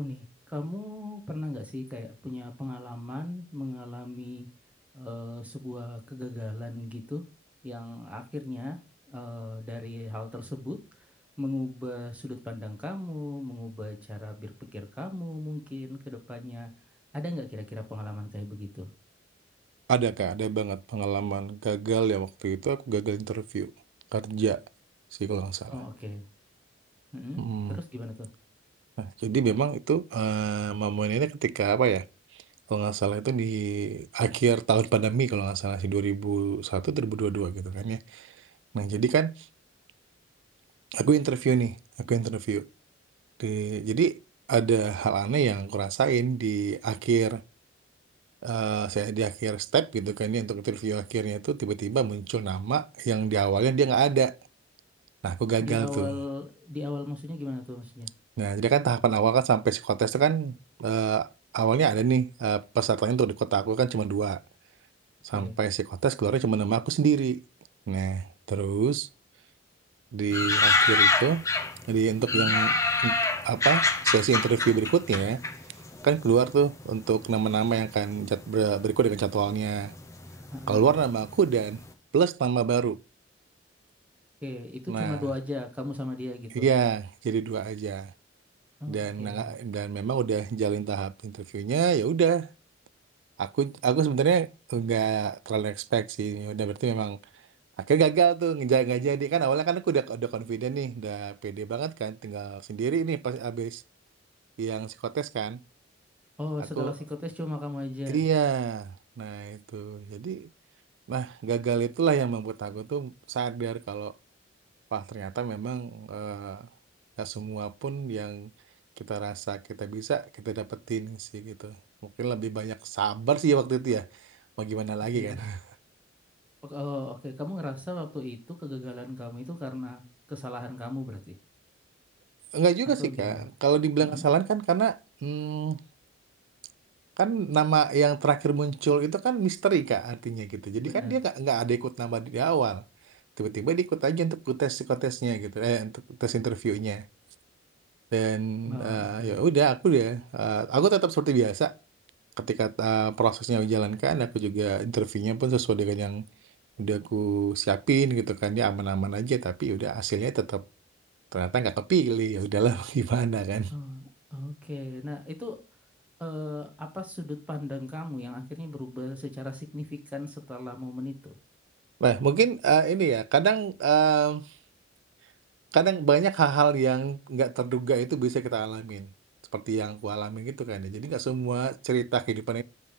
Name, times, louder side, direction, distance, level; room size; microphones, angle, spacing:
voice 1, 0.0-4.5 4.9-7.2 7.6-8.8 9.1-11.1 11.4-16.7 17.1-18.9 25.7-26.2 27.1-28.3 55.6-58.1 65.3-65.6 72.2-72.6 80.5-81.0 84.4-86.7 88.8-89.5 106.4-108.2 125.1-125.4 126.6-131.4 133.0-133.5 134.0-134.3 140.8-141.1 148.7-149.4 163.7-165.6 166.2-171.3, left 1 dB, 10° right, 1.0 m, -37 dB
voice 2, 19.9-23.7 24.1-24.6 25.2-25.8 27.4-27.8 29.0-32.0 32.7-38.3 38.7-39.3 40.9-42.7 43.4-44.2 44.5-47.4 48.4-54.3 55.2-56.1 58.4-61.3 61.5-64.4 65.2-67.4 67.9-69.1 70.1-71.4 71.9-73.2 73.4-75.4 76.0-79.9 80.7-81.8 82.1-83.0 84.9-85.2 86.6-88.1 88.9-92.5 93.4-97.2 97.8-103.8 104.6-105.6 106.8-106.9 108.1-108.9 109.2-110.5 111.1-114.1 114.9-116.6 117.2-118.5 119.0-121.8 122.0-124.1 124.6-125.6 132.5-135.8 137.2-142.8 143.4-147.0 148.1-151.7 152.4-156.3 156.8-160.6 161.3-163.7 172.0-174.5 175.7-179.1 179.5-182.6, right 7 dB, 70° right, 0.3 m, -26 dB
sound 1, 70.3-71.8 72.3-76.1 76.4-77.3 77.9-78.5 78.7-78.8 79.1-81.4 81.7-81.8, left 3 dB, 15° left, 0.6 m, -25 dB
7.3 x 3.2 x 5.1 m
head